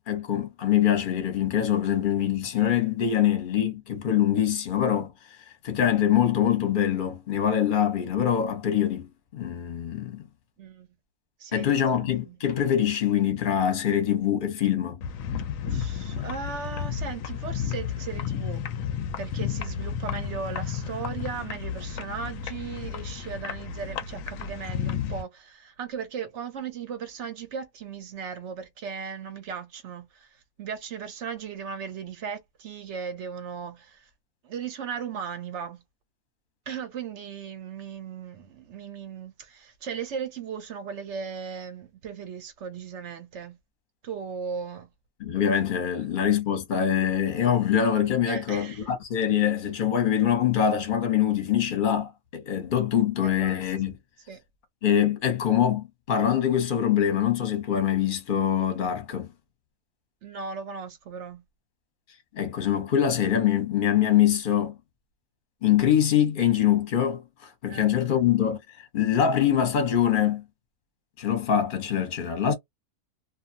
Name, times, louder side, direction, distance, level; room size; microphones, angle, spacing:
voice 1, 0.1-5.1 5.6-10.3 11.5-15.0 45.2-53.9 54.8-59.3 62.3-64.8 65.6-68.6 68.9-70.4 71.2-72.5, left 9 dB, 40° left, 0.9 m, -24 dB
voice 2, 11.4-12.4 15.7-18.7 19.2-34.1 34.4-35.8 36.7-43.6 44.0-44.9 45.9-46.1 48.3-48.9 53.2-53.6 54.3-54.4 60.2-61.4 67.7-67.9, right 6 dB, 60° right, 0.8 m, -37 dB
sound 1, 15.0-25.2, left 8 dB, 70° left, 0.9 m, -32 dB
2.7 x 2.3 x 2.6 m
omnidirectional pair, 1.6 m